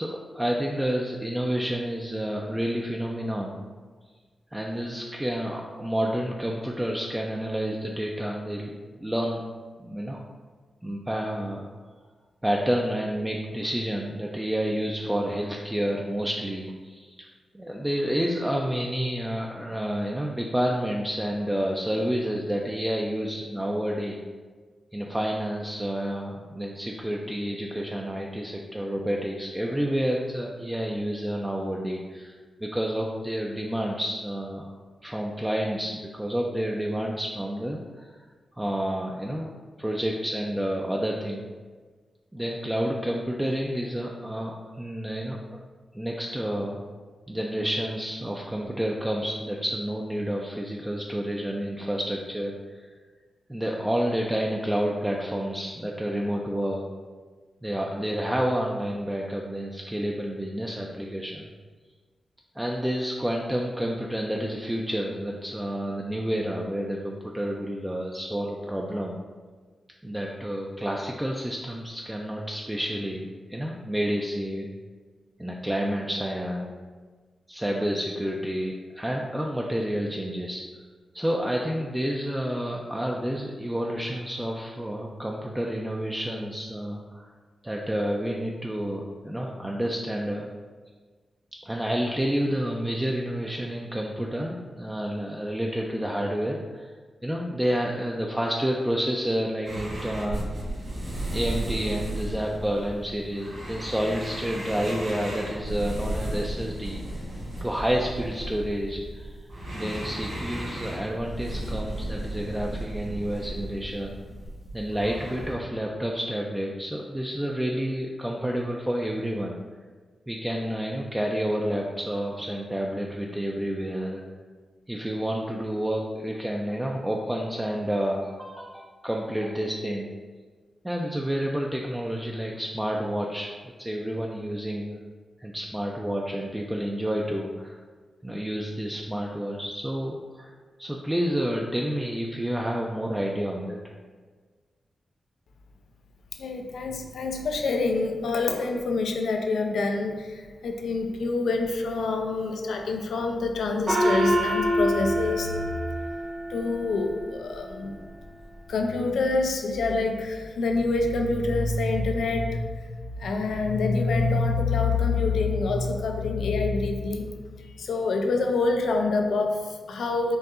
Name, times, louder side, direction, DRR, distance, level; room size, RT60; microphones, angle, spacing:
voice 1, 0.0-3.6 4.5-8.7 9.0-9.4 9.8-10.2 10.8-11.7 12.4-17.3 17.5-24.2 24.9-34.7 35.0-38.1 38.6-39.5 39.8-41.5 42.3-45.4 45.9-46.8 47.3-52.9 53.5-56.8 57.6-61.5 62.6-69.2 70.0-74.7 75.4-76.7 77.5-80.8 81.1-87.3 87.6-90.5 91.6-96.9 97.2-100.5 101.3-107.2 107.6-109.4 109.7-114.1 114.7-119.6 120.3-124.2 124.9-130.1 130.8-133.5 133.8-135.0 135.4-137.8 138.2-140.5 140.8-143.8, equal, 10° right, -1 dB, 0.4 m, -29 dB
sound 1, 99.6-115.5, right 1 dB, 70° right, 1.2 m, -35 dB
voice 2, 146.4-150.3 150.6-155.5 156.5-157.9 158.7-167.3 167.8-170.4, left 3 dB, 80° left, 3 dB, 0.4 m, -26 dB
Gong, 153.9-156.8, equal, 35° right, 0.9 m, -25 dB
4.5 x 2.6 x 2.5 m, 1.5 s
cardioid pair, 50°, 0 cm